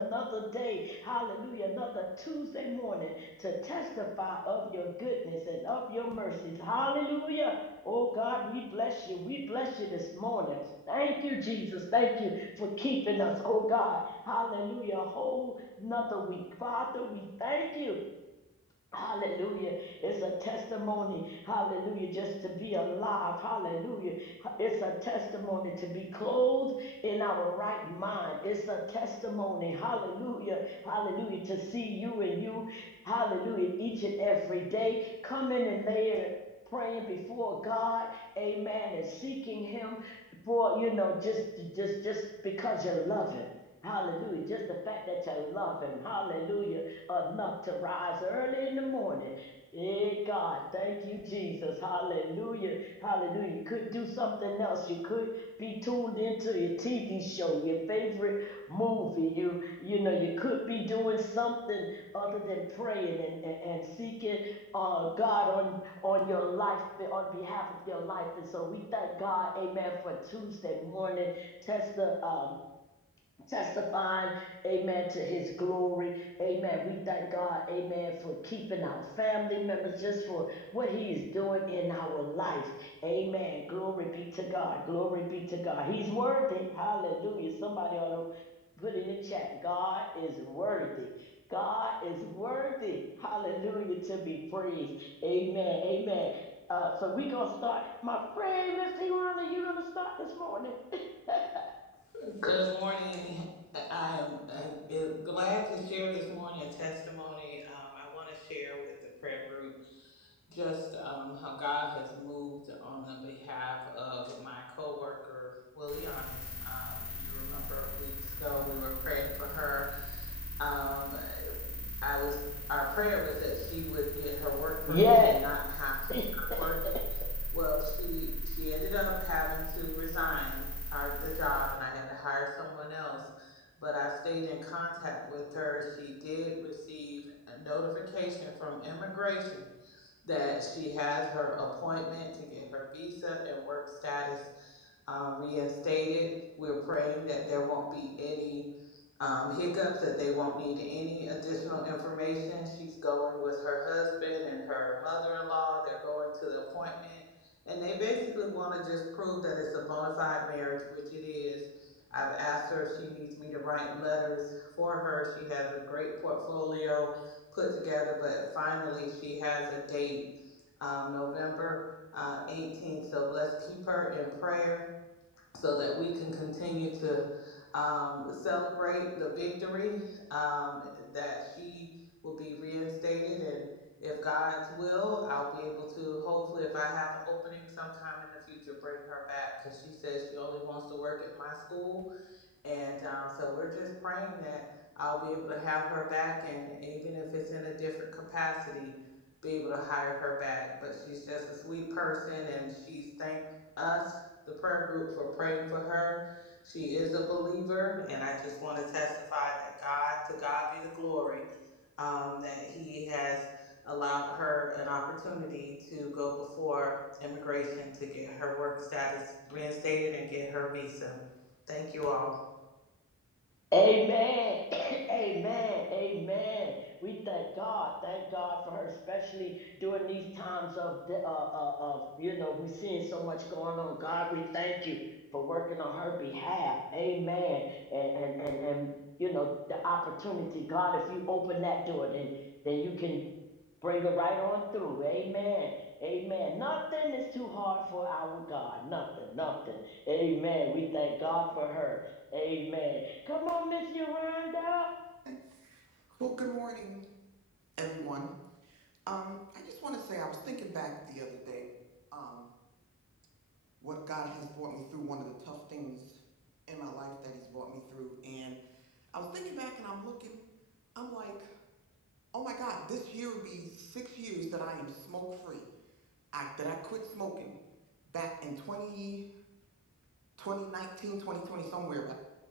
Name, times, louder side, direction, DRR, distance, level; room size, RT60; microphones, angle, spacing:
voice 1, 0.0-7.6 7.8-10.6 10.9-18.0 18.9-36.3 36.7-40.2 40.4-43.5 43.8-72.5 73.5-88.4 88.8-96.4 96.7-101.7 124.9-125.3 126.1-126.2 126.5-126.6 223.7-235.0 235.3-238.9 239.2-242.3 242.6-243.2 243.8-245.7 246.0-252.0 252.3-254.9, left 1 dB, 15° left, 0 dB, 0.3 m, -33 dB
voice 2, 102.1-103.4 103.7-108.9 109.2-120.3 120.6-122.4 122.7-126.0 126.3-126.8 127.5-137.2 137.5-148.6 149.2-157.2 157.7-167.2 167.5-170.2 170.8-171.8 172.1-174.8 175.5-181.9 182.2-183.7 184.0-192.2 192.6-194.6 195.0-198.9 199.4-203.4 203.8-211.4 212.0-221.2 221.7-222.4, left 2 dB, 65° left, 0 dB, 0.6 m, -35 dB
sound 1, 115.9-131.7, left 1 dB, 55° right, 1.0 m, -38 dB
voice 3, 255.3-255.8 256.2-257.0 257.8-258.3 258.7-261.7 262.1-262.5 263.8-266.2 266.7-268.6 269.1-270.5 271.0-271.6 272.3-275.7 276.3-277.5 278.1-279.2 280.4-282.1, right 4 dB, 85° right, 3 dB, 0.4 m, -41 dB
2.5 x 2.0 x 3.5 m, 1.0 s
head